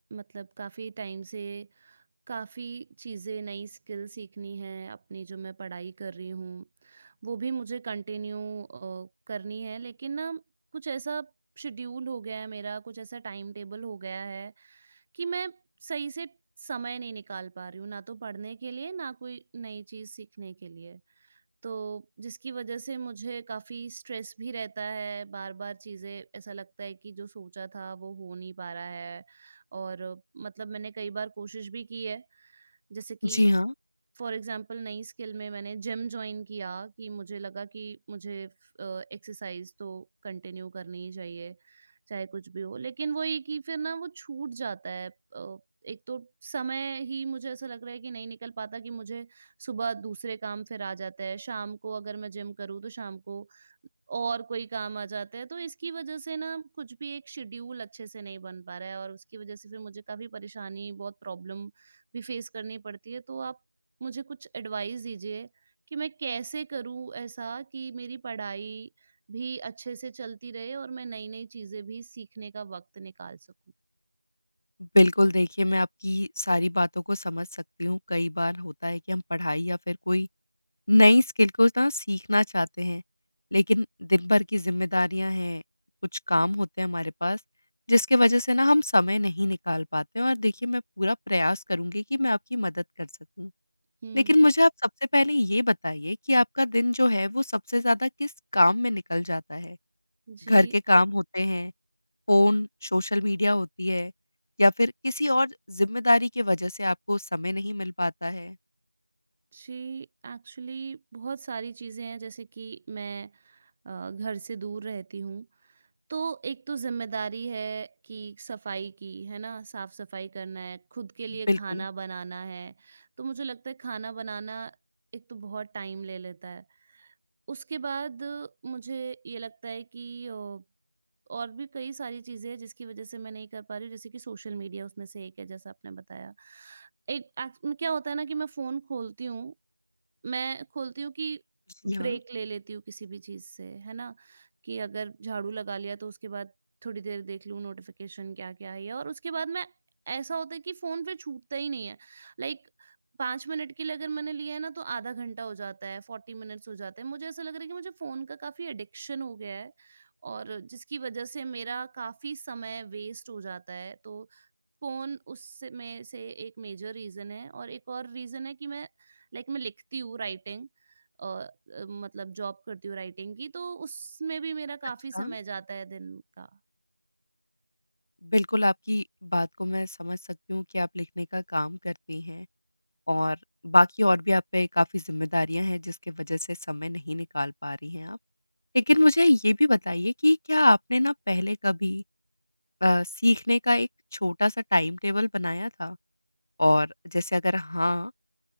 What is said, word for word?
मतलब काफ़ी टाइम से काफ़ी चीज़ें नई स्किल सीखनी है, अपनी जो मैं पढ़ाई कर रही हूँ, वो भी मुझे कंटिन्यू अ, करनी है। लेकिन ना कुछ ऐसा शेड्यूल हो गया है मेरा, कुछ ऐसा टाइम टेबल हो गया है कि मैं सही से समय नहीं निकाल पा रही हूँ, ना तो पढ़ने के लिए, ना कोई नई चीज़ सीखने के लिए। तो जिसकी वजह से मुझे काफ़ी स्ट्रेस भी रहता है, बार-बार चीज़ें ऐसा लगता है कि जो सोचा था वो हो नहीं पा रहा है और मतलब मैंने कई बार कोशिश भी की है, जैसे जी कि हाँ। फॉर एग्ज़ाम्पल नई स्किल में मैंने जिम जॉइन किया कि मुझे लगा कि मुझे फ अ, एक्सरसाइज़ तो कंटिन्यू करनी ही चाहिए, चाहे कुछ भी हो। लेकिन वही कि फिर ना वो छूट जाता है। अ, एक तो समय ही मुझे ऐसा लग रहा है कि नहीं निकल पाता कि मुझे सुबह दूसरे काम फिर आ जाते हैं, शाम को अगर मैं जिम करूँ तो शाम को और कोई काम आ जाता है। तो इसकी वज़ह से ना कुछ भी एक शेड्यूल अच्छे से नहीं बन पा रहा है और उसकी वज़ह से फिर मुझे काफ़ी परेशानी, बहुत प्रॉब्लम भी फ़ेस करनी पड़ती है। तो आप मुझे कुछ एडवाइस दीजिए कि मैं कैसे करूँ ऐसा कि मेरी पढ़ाई भी अच्छे से चलती रहे और मैं नई-नई चीज़ें भी सीखने का वक़्त निकाल सकूँ? बिल्कुल, देखिए मैं आपकी सारी बातों को समझ सकती हूँ। कई बार होता है कि हम पढ़ाई या फिर कोई नई स्किल को ना सीखना चाहते हैं, लेकिन दिन भर की ज़िम्मेदारियाँ हैं, कुछ काम होते हैं हमारे पास, जिसकी वजह से ना हम समय नहीं निकाल पाते हैं और देखिए मैं पूरा प्रयास करूँगी कि मैं आपकी मदद कर सकूँ। हुँ। लेकिन मुझे आप सबसे पहले ये बताइए कि आपका दिन जो है वो सबसे ज़्यादा किस काम में निकल जाता है? घर जी। के काम होते हैं, फ़ोन, सोशल मीडिया होती है या फिर किसी और ज़िम्मेदारी की वजह से आपको समय नहीं मिल पाता है? जी, एक्चुअली बहुत सारी चीज़ें हैं जैसे कि मैं अ, घर से दूर रहती हूँ, तो एक तो ज़िम्मेदारी है कि सफाई की, है ना? साफ-सफाई करना है, खुद के लिए बिल्कुल। खाना बनाना है, तो मुझे लगता है खाना बनाना एक तो बहुत टाइम ले लेता है। उसके बाद मुझे ये लगता है कि अ, और भी कई सारी चीज़ें हैं जिसकी वज़ह से मैं नहीं कर पा रही हूँ, जैसे कि सोशल मीडिया उसमें से एक है जैसा आपने बताया। एक एक्च क्या होता है ना कि मैं फ़ोन खोलती हूँ मैं खोलती हूँ कि जी हाँ। ब्रेक ले लेती हूँ किसी भी चीज़ से, है ना? कि अगर झाड़ू लगा लिया तो उसके बाद थोड़ी देर देख लूँ नोटिफ़िकेशन क्या-क्या है और उसके बाद मैं ऐसा होता है कि फ़ोन फिर छूटता ही नहीं है। लाइक पाँच मिनट के लिए अगर मैंने लिया है ना तो आधा घंटा हो जाता है, फ़ोर्टी मिनट्स हो जाते हैं। मुझे ऐसा लग रहा है कि मुझे फ़ोन का काफ़ी एडिक्शन हो गया है और जिसकी वज़ह से मेरा काफ़ी समय वेस्ट हो जाता है। तो फ़ोन उससे में से एक मेजर रीज़न है और एक और रीज़न है कि मैं लाइक मैं लिखती हूँ राइटिंग अ अ, मतलब जॉब करती हूँ राइटिंग की, तो उसमें भी मेरा काफ़ी अच्छा। समय जाता है दिन का। बिल्कुल, आपकी बात को मैं समझ सकती हूँ कि आप लिखने का काम करती हैं और बाकी और भी आप पे काफ़ी ज़िम्मेदारियाँ हैं जिसकी वजह से समय नहीं निकाल पा रही हैं आप। लेकिन मुझे ये भी बताइए कि क्या आपने ना पहले कभी अ, सीखने का एक छोटा-सा टाइम टेबल बनाया था? और जैसे अगर हाँ,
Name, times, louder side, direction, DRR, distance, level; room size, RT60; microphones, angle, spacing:
voice 1, 0.1-10.4 10.7-11.3 11.6-33.4 34.1-53.8 54.1-63.6 64.0-65.5 65.9-73.4 94.0-94.3 100.3-100.7 109.5-124.8 125.1-127.1 127.5-130.6 131.3-139.5 140.2-141.4 141.8-146.5 146.8-149.7 150.1-164.5 164.8-176.5, right 5 dB, 10° right, 3.0 m, -37 dB
voice 2, 33.2-33.7 74.8-77.5 77.8-80.3 80.9-83.0 83.5-85.6 86.3-87.4 87.9-93.1 93.4-93.5 94.1-99.8 100.5-101.7 102.3-104.1 104.6-108.6 121.5-121.8 141.8-142.2 175.1-175.3 178.2-180.2 180.5-182.5 183.1-183.4 183.6-188.2 188.7-192.0 192.8-196.0 196.6-198.1, left 1 dB, 40° left, 2.7 m, -24 dB
open air
figure-of-eight pair, 175°, 2 cm